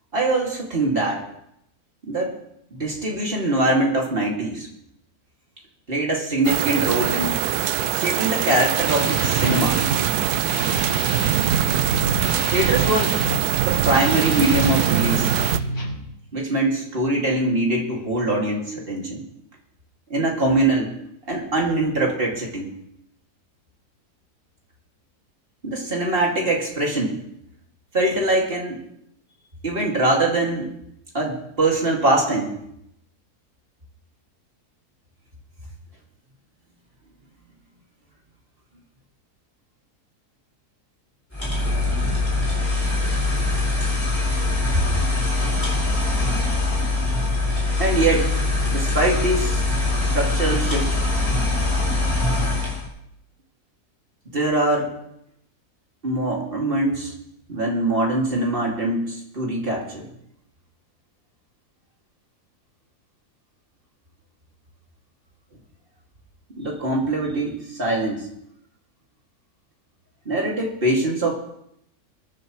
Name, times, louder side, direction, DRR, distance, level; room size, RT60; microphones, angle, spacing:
voice 1, 0.1-1.2 2.0-2.4 2.7-4.7 5.9-7.5 7.9-9.8 12.5-13.2 13.6-15.3 16.3-19.2 20.1-20.9 21.3-22.7 25.6-27.2 27.9-28.8 29.6-30.7 31.1-32.5 47.8-48.4 48.6-49.6 50.1-50.9 54.3-54.9 56.0-57.1 57.5-60.1 66.6-68.3 70.3-71.3, right 2 dB, 35° right, -2 dB, 2.6 m, -23 dB
sound 1, 6.4-15.6, right 12 dB, 75° right, 1.1 m, -22 dB
Guitar, 8.8-10.1 10.5-13.4 13.9-16.0, equal, 65° left, 4.7 m, -29 dB
sound 2, 41.3-52.9, left 2 dB, 10° left, 4.9 m, -22 dB
21.0 x 10.0 x 3.2 m, 0.78 s
omnidirectional pair, 1.7 m